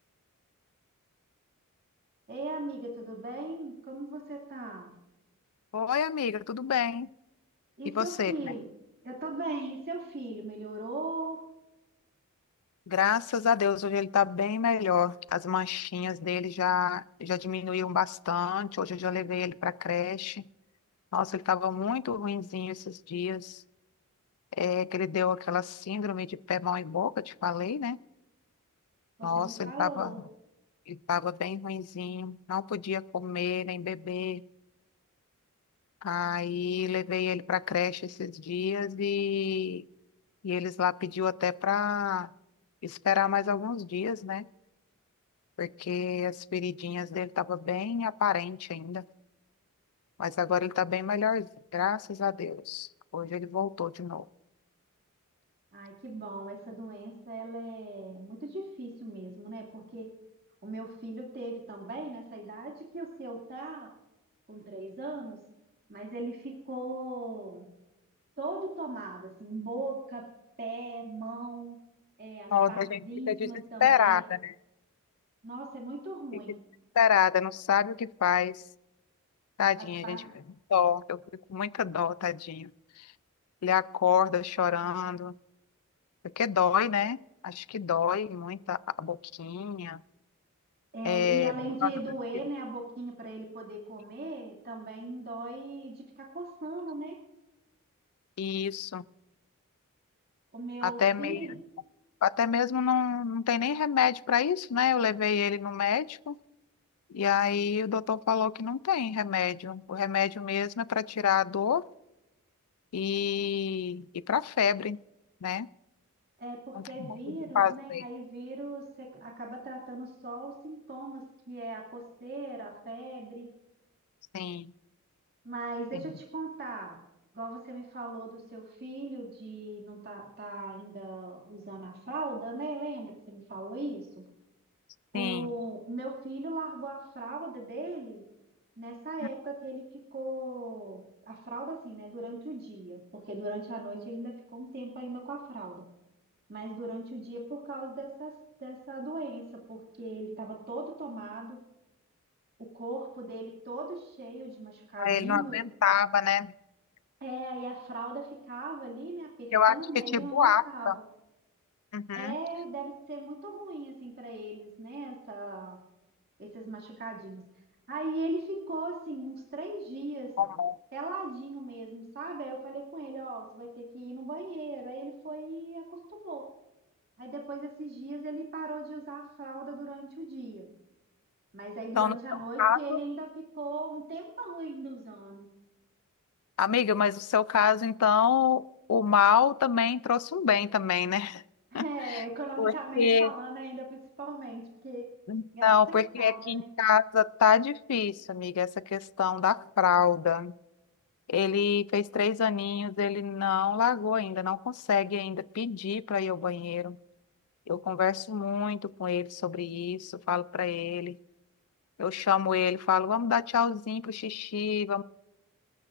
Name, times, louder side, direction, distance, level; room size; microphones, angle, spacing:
voice 1, 2.3-4.9 7.8-8.6 9.0-11.4 29.2-30.2 55.7-60.1 60.6-63.9 64.5-65.4 65.9-67.7 68.4-70.3 70.6-71.8 72.2-74.2 75.4-76.6 79.8-80.2 90.9-97.2 100.5-101.5 116.4-123.5 125.4-127.0 127.3-134.2 135.1-138.2 138.8-139.8 140.1-145.8 146.5-151.6 152.6-155.6 157.2-161.0 162.1-165.8 166.4-167.4 167.9-170.3 170.9-176.5 177.2-180.7 181.5-183.3 183.5-185.5 191.7-195.1 195.5-196.7, right 2 dB, 45° right, 2.4 m, -39 dB
voice 2, 5.7-7.1 7.9-8.5 12.9-20.5 21.1-23.6 24.6-28.0 29.2-30.1 30.9-34.4 36.0-39.8 40.4-42.3 42.8-44.5 45.6-49.0 50.2-51.5 51.7-52.9 53.1-54.2 72.5-73.0 73.3-73.5 73.8-74.5 77.0-78.6 79.6-80.2 80.7-81.2 81.5-82.7 83.0-83.1 83.6-85.3 86.4-87.2 87.4-90.0 91.0-91.5 91.8-91.9 98.4-99.0 100.8-101.6 102.2-106.4 107.1-111.8 112.9-115.0 115.4-115.7 116.8-118.0 124.3-124.7 125.9-126.0 135.1-135.5 155.0-156.5 159.5-159.8 160.1-161.0 161.9-162.4 170.4-170.8 182.0-182.2 182.6-183.0 186.6-188.6 188.9-191.4 191.7-192.2 192.6-193.3 195.3-200.5 201.3-207.0 207.7-211.2 212.0-215.0, left 8 dB, 85° left, 0.5 m, -28 dB
27.0 x 13.5 x 2.5 m
head